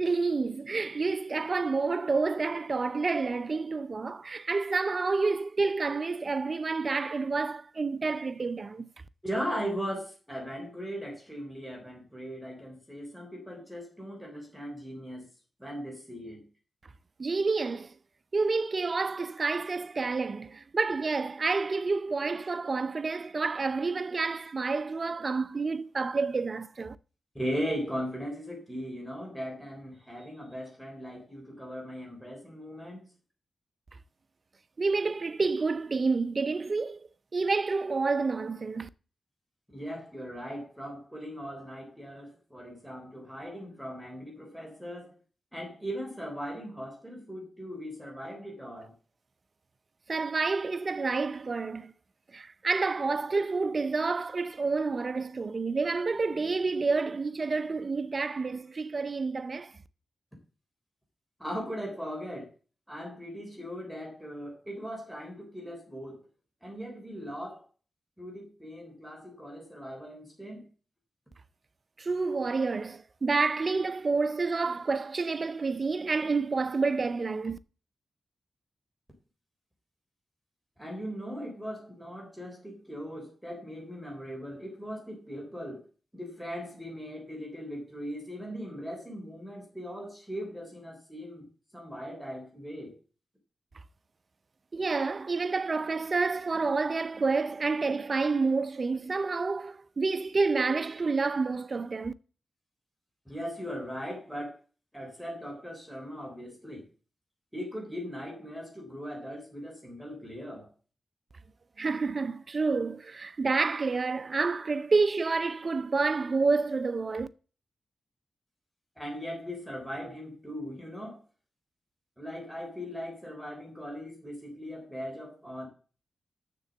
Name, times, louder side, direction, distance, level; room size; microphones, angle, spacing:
voice 1, 0.0-8.9 17.2-17.9 18.3-27.0 34.8-38.9 50.1-51.9 52.3-59.7 72.0-77.6 94.7-102.1 111.8-117.3, right 4 dB, 45° right, 0.5 m, -29 dB
voice 2, 9.2-15.3 15.6-16.4 27.4-33.1 39.7-45.2 45.5-48.9 61.4-62.5 62.9-66.2 66.6-67.7 68.2-70.7 80.8-85.8 86.1-91.5 91.7-93.0 103.3-104.6 104.9-106.9 107.5-110.7 119.0-121.2 122.2-125.7, equal, ahead, 3.5 m, -39 dB
6.9 x 6.7 x 7.0 m
cardioid pair, 80°, 0 cm